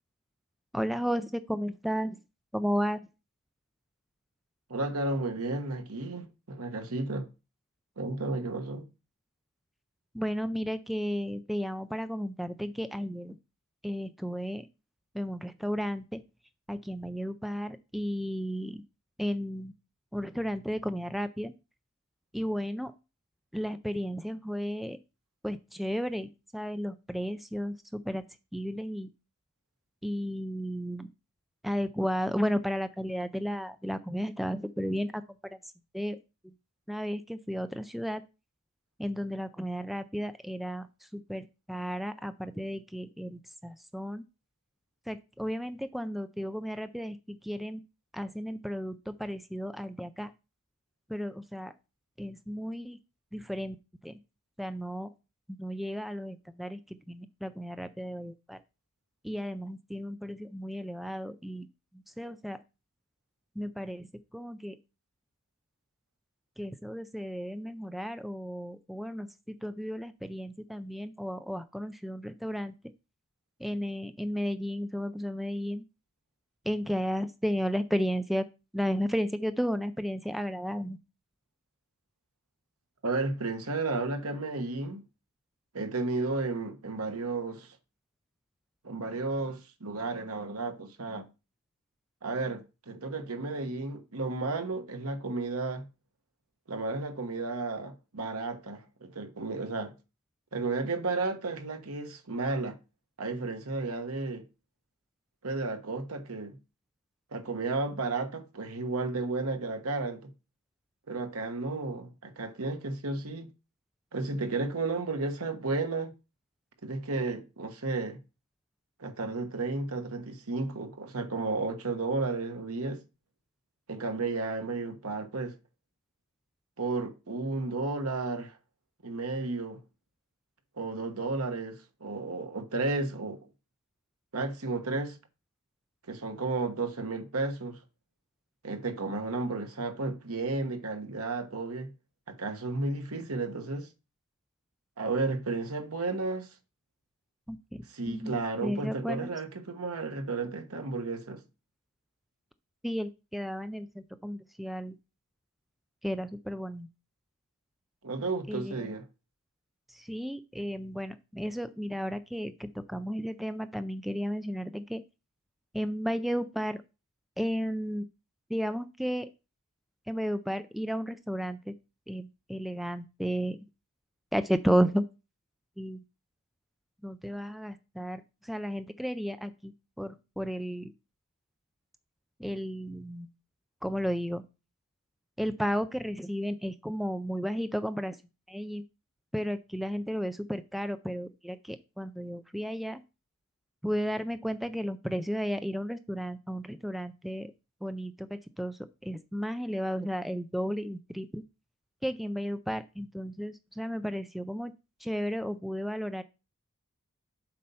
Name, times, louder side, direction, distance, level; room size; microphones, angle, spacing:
voice 1, 0.7-2.2 2.5-3.1 10.1-13.4 13.8-14.7 15.1-16.2 16.7-18.8 19.2-19.7 20.1-21.5 22.3-22.9 23.5-25.0 25.4-28.2 28.5-29.1 30.0-31.1 31.6-35.2 35.9-36.2 36.4-36.5 36.9-38.2 39.0-44.2 45.1-47.8 48.1-50.3 51.1-51.7 52.2-53.0 53.3-53.8 54.0-54.2 54.6-55.1 55.5-58.6 59.2-61.7 62.2-62.6 63.6-64.1 64.3-64.8 66.6-72.7 73.6-75.8 76.7-78.5 78.7-81.0 147.5-149.3 152.8-154.9 156.0-156.9 158.5-158.9 159.9-165.0 165.7-166.8 167.4-168.1 168.5-169.3 170.1-171.7 172.1-173.6 174.3-175.0 175.8-176.0 177.0-179.7 180.0-180.9 182.4-183.3 183.8-184.4 185.4-188.2 188.5-188.8 189.3-193.0 193.8-197.5 197.8-201.4 202.0-204.7 205.0-206.2, equal, ahead, 0.3 m, -33 dB
voice 2, 4.7-7.3 8.0-8.9 83.0-85.0 85.7-87.8 88.8-91.3 92.2-95.8 96.7-99.9 100.5-102.8 103.2-104.4 105.4-106.6 107.3-110.3 111.1-113.5 114.1-116.1 116.8-118.2 119.0-123.0 123.9-125.6 126.8-128.6 129.0-129.8 130.8-133.4 134.3-135.2 136.1-137.8 138.6-141.9 142.3-143.9 145.0-146.5 147.9-151.4 158.0-159.0, right 3 dB, 70° right, 1.3 m, -33 dB
7.6 x 4.2 x 5.5 m
head